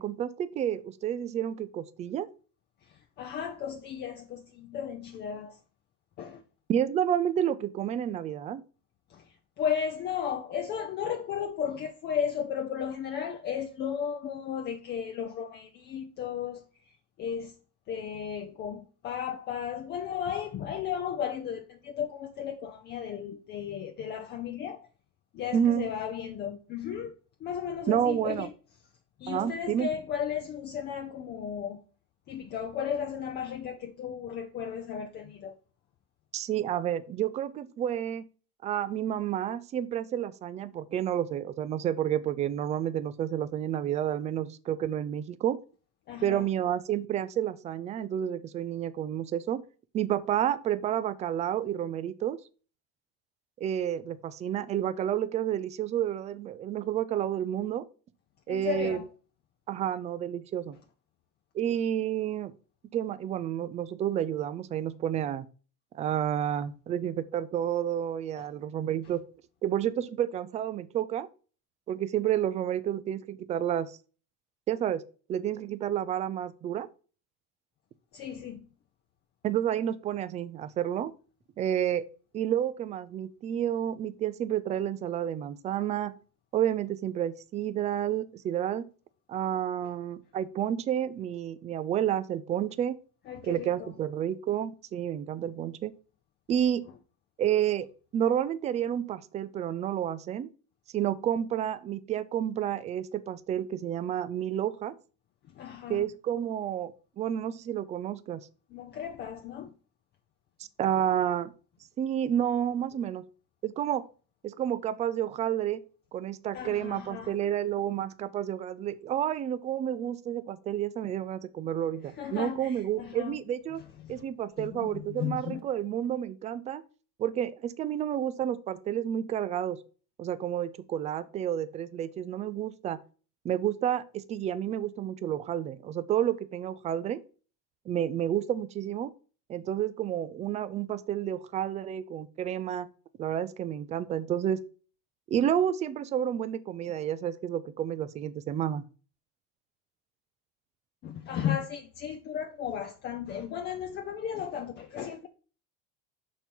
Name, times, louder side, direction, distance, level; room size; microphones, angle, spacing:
voice 1, 0.0-2.3 6.7-8.6 25.5-25.9 27.9-28.5 29.3-29.9 36.3-38.3 38.6-45.6 46.2-49.6 49.9-52.4 53.6-57.9 58.5-59.0 59.7-60.8 61.5-62.5 62.9-65.5 65.9-69.2 69.6-71.3 71.9-74.0 74.7-75.0 75.3-76.9 79.4-81.1 81.6-82.1 82.3-86.1 86.5-88.9 89.3-93.0 93.4-95.9 96.5-96.8 97.4-97.9 98.1-100.5 100.9-105.0 105.9-108.4 110.8-111.5 112.0-113.2 113.6-114.0 114.4-115.8 116.1-123.8 124.1-126.8 127.2-129.8 130.2-133.0 133.4-137.2 137.9-139.1 139.5-142.9 143.2-144.6 145.3-148.8, right 10 dB, 25° right, 0.3 m, -30 dB
voice 2, 2.8-5.6 6.2-6.4 9.1-16.9 17.2-17.5 17.9-24.9 25.3-28.5 29.2-31.8 32.3-35.5 46.1-46.5 58.5-59.1 68.4-68.5 78.1-78.7 93.3-93.9 105.5-106.1 108.7-109.7 116.5-117.3 122.2-123.4 124.0-124.2 124.6-125.6 151.0-155.3, left 8 dB, 35° left, 0.5 m, -35 dB
6.1 x 4.5 x 5.3 m
cardioid pair, 165°, 32 cm